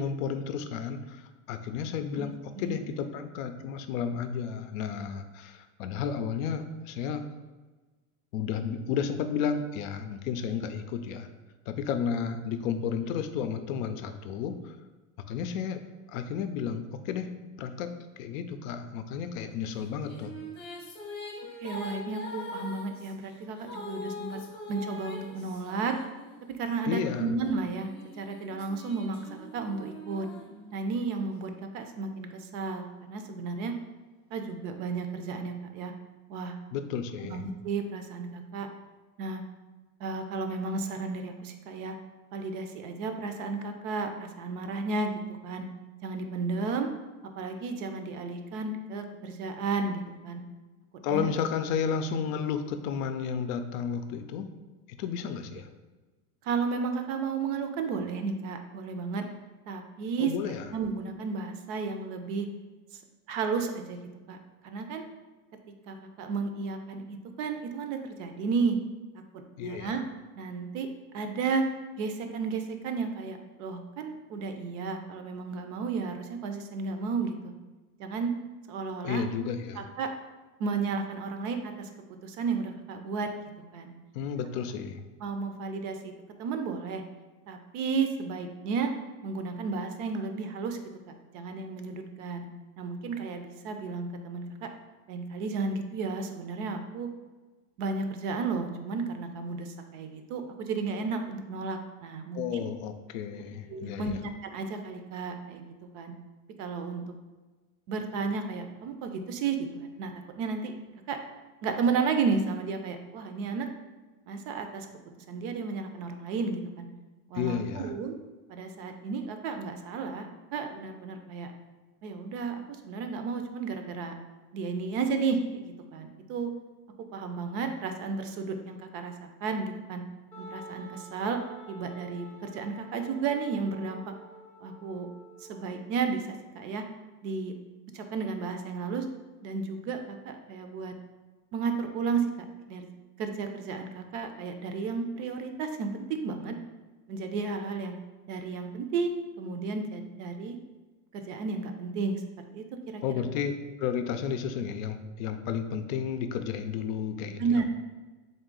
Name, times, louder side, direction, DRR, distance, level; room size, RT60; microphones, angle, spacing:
voice 1, 0.0-2.3 2.6-7.2 8.3-11.3 11.7-14.7 15.3-15.8 16.1-17.9 18.2-20.3 26.9-27.4 36.7-37.4 51.0-54.5 55.0-55.7 60.2-60.7 69.6-69.9 79.0-79.9 84.1-85.0 102.3-104.2 117.3-117.9 153.0-157.6, left 7 dB, 65° left, 8 dB, 0.5 m, -32 dB
sound 1, 19.8-26.7 27.4-31.1, left 1 dB, 25° left, 0.8 m, -42 dB
voice 2, 21.6-24.4 24.7-25.9 26.6-27.9 28.2-30.3 30.7-33.7 34.3-35.9 36.3-36.5 37.3-38.7 39.2-39.4 40.0-42.0 42.3-45.6 46.0-46.9 47.4-50.4 51.1-51.3 56.4-59.2 59.7-60.3 60.7-62.5 62.9-63.0 63.3-64.0 64.3-64.4 64.6-65.0 65.9-68.8 69.3-70.0 70.4-70.9 71.1-71.6 72.0-77.5 78.0-78.3 78.7-79.3 79.8-80.1 80.6-81.9 82.2-83.3 83.7-83.9 85.2-86.1 86.4-87.0 87.5-88.9 89.2-90.8 91.3-92.5 92.8-94.7 95.1-97.1 97.8-102.6 103.7-105.6 105.9-106.1 106.6-107.1 107.9-110.7 111.1-111.2 111.6-113.7 114.3-114.9 115.3-116.9 117.3-118.1 118.5-121.5 122.0-124.1 124.5-126.5 127.1-130.0 130.4-131.4 131.7-134.1 134.6-135.1 135.4-136.8 137.2-137.5 137.9-139.1 139.4-140.9 141.5-142.2 142.7-142.9 143.2-146.6 147.1-148.0 148.3-150.6 151.1-152.2 152.5-153.2 157.4-157.6, right 4 dB, 55° right, 6 dB, 0.6 m, -33 dB
Wind instrument woodwind instrument, 130.3-135.9, right 2 dB, 5° left, 0.4 m, -49 dB
3.7 x 2.7 x 3.8 m, 1.3 s
supercardioid pair, 135°, 44 cm